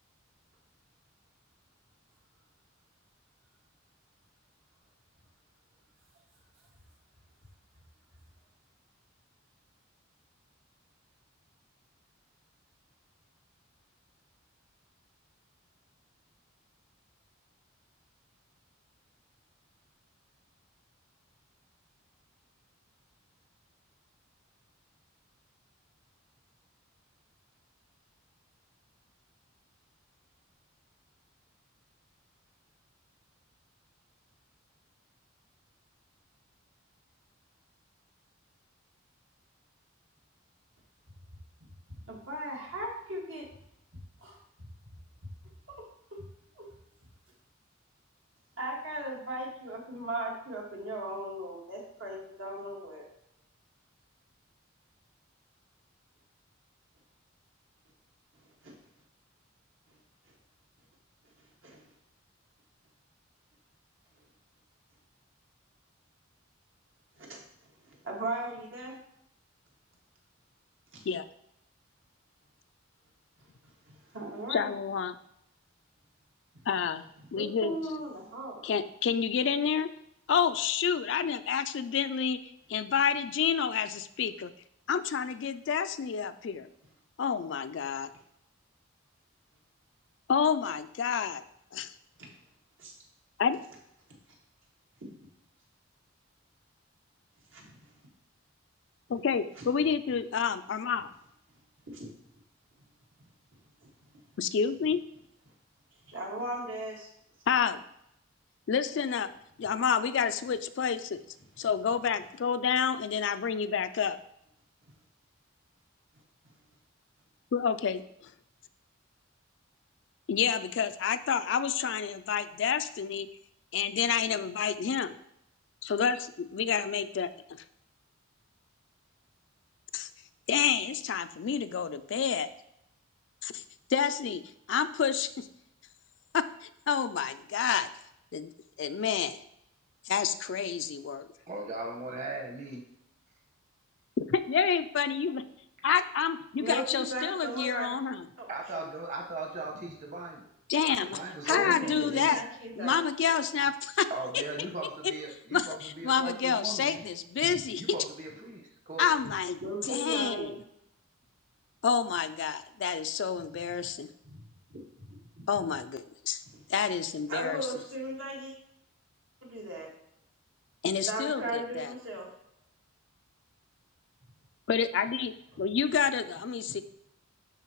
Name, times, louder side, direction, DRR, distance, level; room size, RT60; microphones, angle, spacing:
voice 1, 42.1-43.5 43.9-44.4 45.7-45.8 46.1-46.3 46.6-46.7 48.6-53.0 58.6-58.8 61.6-61.8 67.2-67.4 67.8-69.0 70.9-71.0 73.9-74.6 76.5-76.6 77.3-78.7 92.2-92.3 92.8-92.9 95.0-95.2 97.5-97.9 99.6-99.7 101.9-102.1 103.8-103.9 104.1-104.2 106.1-107.1 146.6-147.9 148.4-148.5 148.8-148.9 151.5-152.9 153.2-153.4 157.5-157.6 159.6-160.6 164.2-164.4 164.7-165.2 165.6-165.7 167.3-168.5 169.4-169.9 171.1-172.3, right 1 dB, 75° right, -2 dB, 1.8 m, -37 dB
voice 2, 74.5-75.1 76.7-77.0 77.3-77.8 78.6-79.9 80.3-82.4 82.7-84.5 84.9-86.7 87.2-88.1 90.3-91.4 91.7-91.9 93.4-93.6 99.1-101.1 104.4-105.0 107.5-107.8 108.7-109.3 109.6-111.2 111.6-114.2 117.5-118.3 120.3-123.3 123.7-125.2 125.8-127.3 129.9-130.1 130.5-132.5 133.4-133.6 133.9-134.4 134.7-135.5 136.3-137.9 138.3-138.5 138.8-139.4 140.0-141.3 144.2-145.5 145.8-148.3 150.7-152.4 152.8-154.4 155.0-155.1 155.5-157.8 159.0-160.5 161.8-164.1 165.5-166.4 166.7-167.6 170.8-171.9 174.7-176.8, left 7 dB, 60° left, 12 dB, 0.3 m, -29 dB
voice 3, 141.5-142.8 148.5-150.5 151.0-152.4 154.1-157.0 157.9-159.1, right 2 dB, 40° right, 0 dB, 1.3 m, -39 dB
11.5 x 3.8 x 3.0 m, 0.76 s
head